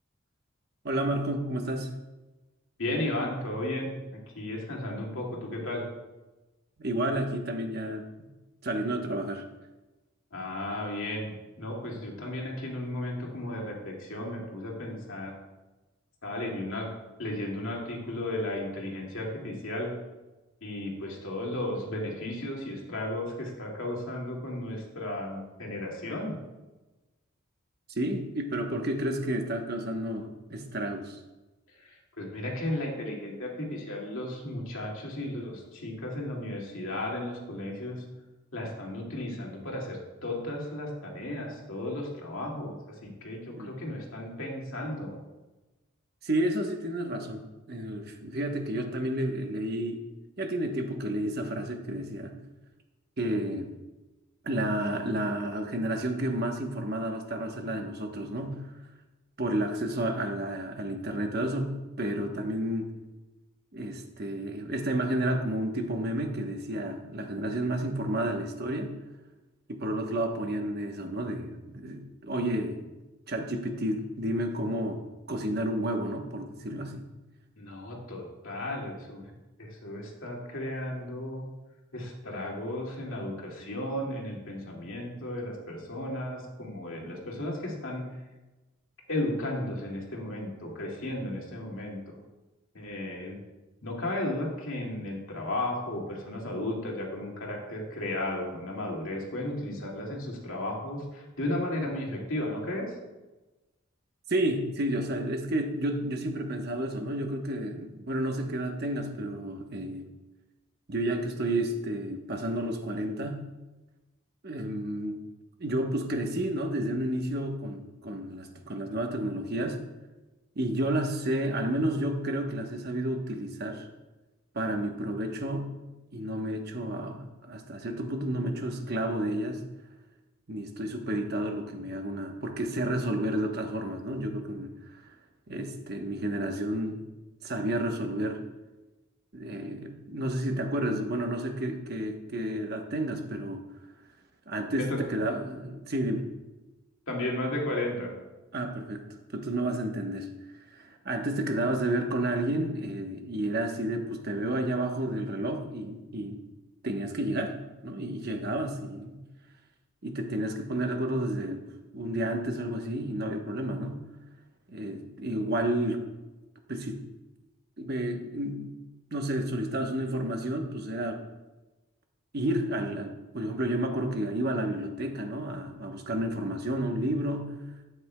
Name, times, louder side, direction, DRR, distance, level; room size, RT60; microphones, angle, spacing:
voice 1, 0.8-1.9 6.8-8.1 8.6-9.4 27.9-31.2 43.6-43.7 46.2-50.0 50.4-52.3 53.2-53.7 54.4-58.6 59.4-62.9 63.7-68.9 69.7-72.9 73.3-75.0 75.3-77.1 104.3-110.1 110.9-113.4 114.4-115.2 115.6-119.8 120.6-123.9 124.5-125.7 126.1-129.6 130.5-135.1 135.5-137.0 137.4-138.4 139.3-143.6 144.5-146.3 148.5-149.0 149.3-150.3 150.7-156.4 156.8-157.6 157.8-159.2 160.0-161.7 161.9-164.0 164.7-166.0 166.7-167.0 167.8-168.7 169.1-171.2 172.3-177.6, right 1 dB, 50° right, 4 dB, 1.0 m, -31 dB
voice 2, 2.8-5.8 10.3-15.3 16.2-16.9 17.2-19.9 20.6-26.4 31.7-38.0 38.5-45.2 77.6-79.3 79.6-81.4 81.9-88.1 89.1-92.2 92.7-93.4 93.8-102.9 144.8-145.0 147.1-148.1, left 1 dB, 80° left, -2 dB, 2.1 m, -34 dB
11.5 x 9.1 x 2.2 m, 1.1 s
head